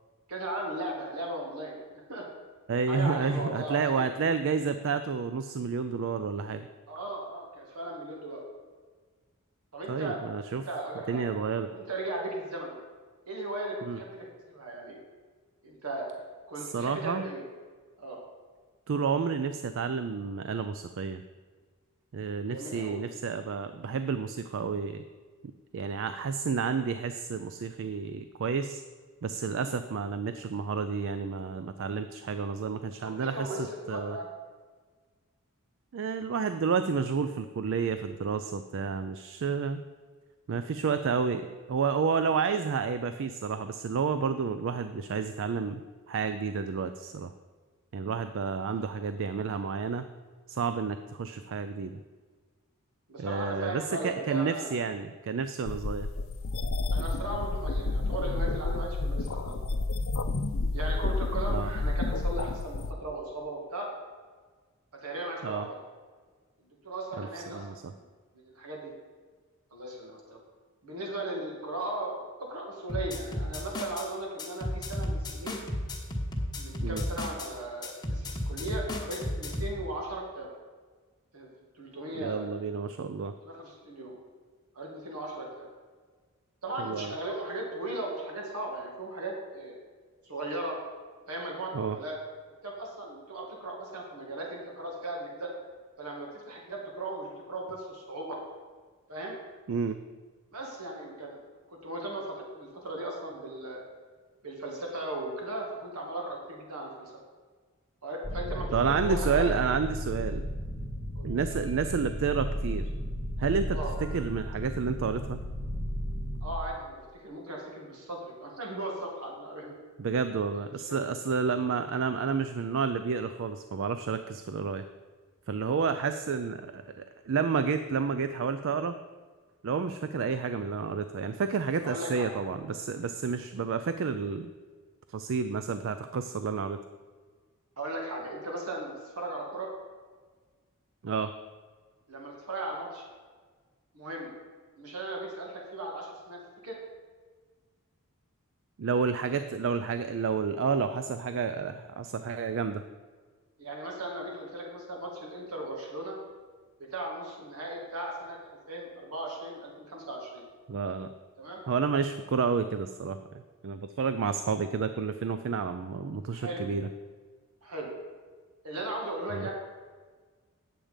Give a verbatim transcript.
كاس العالم اللعبه لعبه اونلاين. حاجه ايوه عظيمه ايوه، هتلاقي بصراحه. وهتلاقي الجايزة بتاعته نص مليون دولار ولا حاجة. اه اه كانت فعلا مليون دولار. طب انت طيب انت اشوف اقول لك الدنيا حاجه، اتغيرت. انت رجع بيك الزمن، ايه الهوايه اللي كنت بتحب مم. انك تسيبها يعني؟ انت كنت بتحب تعمل الصراحة ايه؟ اه. طول عمري نفسي اتعلم آلة موسيقية. آه، جميل نفسي قوي. نفسي ابقى بحب الموسيقى قوي. يعني ع- حاسس ان عندي حس موسيقي كويس، بس للاسف ما نمتش المهارة دي. يعني ما ما اتعلمتش حاجة وانا صغير، ما كانش طب عندنا ليه ما حصلتش حصة. في وقت يعني؟ آه، الواحد دلوقتي مشغول في الكلية في الدراسة بتاع مش ما فيش وقت قوي. هو هو لو عايزها هيبقى فيه الصراحة، بس اللي هو برضو الواحد مش عايز يتعلم حاجة جديدة دلوقتي الصراحة. يعني الواحد بقى عنده حاجات بيعملها معينة، صعب انك تخش في حاجة جديدة. بصراحه أه زيك بس ك- برضه كان يعني. نفسي يعني كان نفسي وانا صغير. انا الصراحه برضه يعني يعتبر اللي نازل على ماتش من نفس الخط. يعني كره القدم اه احنا كان حصل لي حصل من فتره واصابه وبتاع، فتقريبا عايز ابطل. اه. الدكتور اصلا ألف منعني سلامة، اصلا صح. من الحاجات دي. الله يسلمك يا رب. بالنسبه للقراءه بقرا بس قليل يعني. انا مثلا عايز اقول لك ان انا في سنه من السنين، من كام مم. سنه وانا لسه في الكليه، قريت مئتين وعشرة كتاب في يلا ثلاثمية بينا ما شاء الله. ثلاثمية وخمسة وستين يوم. قريت مئتين وعشرة كتاب. طبعا حلو مش أوي. اغلبهم حاجات طويله ومش حاجات صعبه يعني، فيهم حاجات آه، صغيره. فهي مجموعه اه. مقالات وكتاب اصلا، وبتبقى بتقرا مثلا في مجالات انت قرات فيها قبل كده. فلما بتفتح الكتاب تقراه مش بتقراه بنفس الصعوبه. فاهم؟ امم. بس يعني كان كنت مهتم فترة- الفتره دي اصلا بال... بالفلسفه وكده، فكنت عمال اقرا كتير جدا عن الفلسفه. فانت لما طب انا بتختار عندي نوع سؤال انا مجال. عندي سؤال الناس الناس اللي بتقرا كتير، هل انت اه بتفتكر من الحاجات اللي انت قريتها؟ اه عادي بفتكر، ممكن افتكر بالسطر كمان جوه الصفحه اللي انا قريتها. بجد والله. اصل مش اصل لما انا انا مش من النوع اللي بيقرا خالص، ما بعرفش اركز في القرايه. فاللي هو حاسس ان لما جيت لما جيت حاولت اقرا، اللي هو مش فاكر اي حاجه من اللي انا قريتها. يعني فاكر حاجات هقول لك اساسيه على حاجه. طبعا، بس بس مش ببقى فاكر التفاصيل مثلا بتاعت القصه اللي انا قريتها. هقول لك حاجه، انت مثلا لما بتتفرج على كوره، اه. لما بتتفرج على ماتش مهم، مش انا لو جيت سالتك فيه بعد عشر سنين تفتكر؟ لو الحاجات لو الحاجة لو ال- اه لو حصل حاجه حصل حاجه جامده. يعني مثلا لو جيت قلت لك مثلا ماتش الانتر وبرشلونه بتاع نص النهائي بتاع سنه ألفين وأربعة وعشرين ألفين وخمسة وعشرين. لا لا. تمام. هو انا ماليش في الكوره قوي كده الصراحه. يعني انا بتفرج مع اصحابي كده كل فين وفين على م- ماتشات حلو. كبيره. حلو. اللي انا عاوز اقوله لك يعني، اه.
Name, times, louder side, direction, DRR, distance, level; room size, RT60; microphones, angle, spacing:
voice 1, 0.3-1.8 2.1-2.3 2.9-4.1 6.9-8.4 9.7-11.3 11.7-12.8 13.3-15.0 15.6-16.1 16.5-17.4 18.0-18.2 22.5-23.0 29.6-29.8 33.0-34.3 40.5-40.7 48.7-48.8 53.1-54.8 56.9-59.6 60.7-63.9 64.9-65.8 66.8-68.0 68.3-68.9 69.7-70.4 70.8-72.1 72.4-75.6 76.6-80.5 81.3-81.5 81.8-82.5 83.4-84.1 84.8-85.7 86.6-89.8 90.2-90.8 91.3-92.2 92.6-95.5 96.0-98.4 99.1-99.4 100.5-101.4 101.7-103.8 104.4-107.1 108.0-109.5 111.1-111.3 113.7-113.9 116.4-119.7 120.9-121.0 131.8-132.3 137.8-139.7 142.1-143.1 143.9-144.3 144.8-146.8 153.6-156.1 156.8-160.4 161.4-161.6 166.3-166.7 167.6-167.9 168.6-169.5, right 1 dB, 80° right, 0 dB, 1.9 m, -37 dB
voice 2, 2.7-6.7 9.9-10.7 11.1-11.7 13.8-14.0 16.6-17.2 18.9-21.2 22.1-25.0 25.7-28.8 29.2-34.2 35.9-39.8 40.5-45.8 46.1-47.3 47.9-50.1 50.5-52.0 53.2-56.1 61.5-61.7 65.4-65.7 67.2-67.9 76.8-77.0 82.1-83.3 86.8-87.1 91.7-92.0 99.7-100.0 108.7-110.4 111.2-112.9 113.4-113.8 114.1-115.4 120.0-124.8 125.5-129.0 129.6-134.5 135.1-136.8 141.0-141.3 148.8-152.8 160.7-161.1 161.7-163.2 163.6-166.9 169.3-169.5, right 5 dB, 60° right, 10 dB, 0.4 m, -30 dB
sound 1, 55.7-62.9, left 2 dB, 60° left, 0.6 m, -30 dB
sound 2, 72.9-74.1 74.4-77.5 77.8-79.8, left 1 dB, 20° left, 1.2 m, -33 dB
sound 3, 108.2-116.5, equal, 20° right, 1.0 m, -34 dB
8.9 x 7.6 x 5.0 m, 1.5 s
head